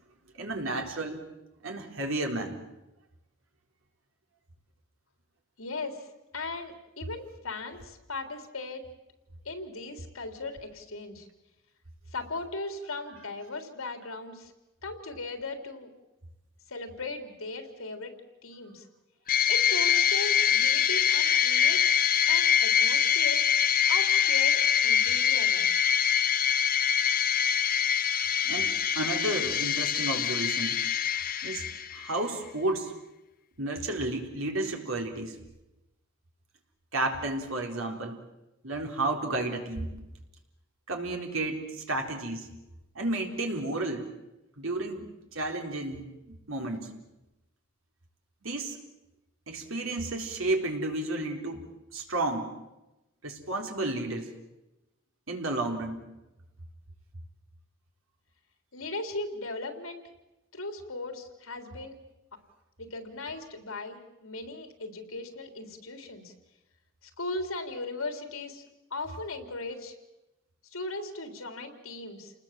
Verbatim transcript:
in a natural and heavier manner. Yes, and even fans participate in this cultural exchange. Supporters from diverse backgrounds come together to celebrate their favorite teams. It fosters unity and creates an atmosphere of shared enthusiasm. And another interesting observation is how sports nurture le- leadership qualities. Captains, for example, learn how to guide a team, communicate strategies, and maintain morale during challenging moments. These experiences shape individuals into strong, responsible leaders in the long run. Leadership development through sports has been uh, recognized by many educational institutions. Schools and universities often encourage students to join teams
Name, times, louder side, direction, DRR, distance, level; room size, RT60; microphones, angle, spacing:
voice 1, 0.4-1.2 1.6-2.6 28.4-30.8 31.4-31.7 31.9-32.9 33.6-35.4 36.9-38.2 38.6-39.9 40.9-42.5 43.0-44.1 44.6-46.1 46.5-46.9 48.4-48.8 49.5-51.6 51.9-52.5 53.2-54.3 55.3-56.0, right 2 dB, 70° right, 2 dB, 4.0 m, -32 dB
voice 2, 5.6-6.1 6.3-8.8 9.5-11.3 12.1-14.5 14.8-15.9 16.7-18.1 18.4-18.8 19.5-22.0 22.3-23.4 23.9-25.7 58.7-60.1 60.5-62.0 62.8-66.3 67.0-68.7 68.9-69.9 70.7-72.3, left 3 dB, 85° left, 6 dB, 3.6 m, -38 dB
sound 1, 19.3-32.1, left 9 dB, 45° left, 0.9 m, -24 dB
29.5 x 20.0 x 7.6 m, 0.98 s
head